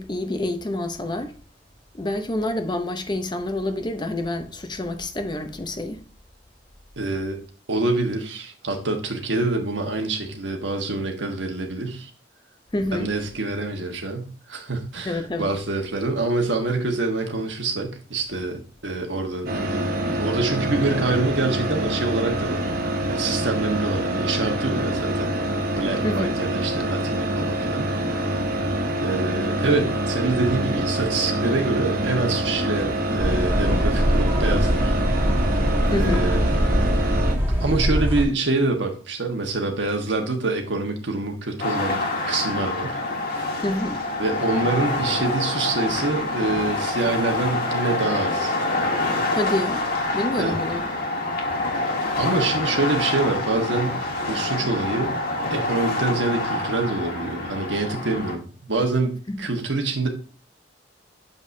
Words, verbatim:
iyi bir eğitim alsalar belki onlar da bambaşka insanlar olabilirdi. Hani ben suçlamak istemiyorum kimseyi. Ee, olabilir. Hatta Türkiye'de de buna aynı şekilde bazı örnekler verilebilir. Hı Ben hı. de eski veremeyeceğim şu an. Evet, evet. Bazı sebeplerden. Ama mesela Amerika üzerinden konuşursak işte e, orada orada çünkü bir ırk ayrımı gerçekten şey olarak da var. Yani sistemlerinde var. Yani işaretliyorlar zaten. Black, Hı hı. white ya da işte Latin falan filan. Ee, evet, senin dediğin gibi istatistiklere göre en az kişiyle e, demografik olarak beyazlar. Hı hı. Ee, Ama şöyle bir şeye de bakmışlar. Mesela beyazlarda da ekonomik durumu kötü olan kısımlar var. Hı hı. Ve onların işlediği suç sayısı e, siyahilerden yine daha az. Hadi ya. Bilmiyorum Evet. bunu. Ama şimdi şöyle bir şey var. Bazen bu suç olayı ekonomikten ziyade kültürel de olabiliyor. Hani genetik demiyorum. Bazen kültür içinde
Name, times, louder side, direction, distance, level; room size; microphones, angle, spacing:
voice 1, 0.0-1.3 1.9-6.0 12.7-13.1 15.1-15.5 26.0-26.4 35.9-36.3 43.6-44.0 49.3-49.9 50.1-50.9 59.3-59.4, left 1 dB, 25° left, 0.7 m, -27 dB
voice 2, 7.0-7.4 7.7-12.1 12.8-22.7 23.1-25.3 25.7-27.9 29.0-35.0 35.9-36.4 37.6-43.0 44.2-48.6 50.4-50.6 52.2-55.2 55.5-60.1, right 3 dB, 90° right, 1.4 m, -26 dB
sound 1, 19.5-37.4, right 1 dB, 55° right, 1.1 m, -26 dB
sound 2, 33.2-38.2, equal, 10° right, 1.9 m, -22 dB
sound 3, 41.6-58.4, left 2 dB, 55° left, 1.6 m, -26 dB
7.3 x 5.5 x 2.7 m
head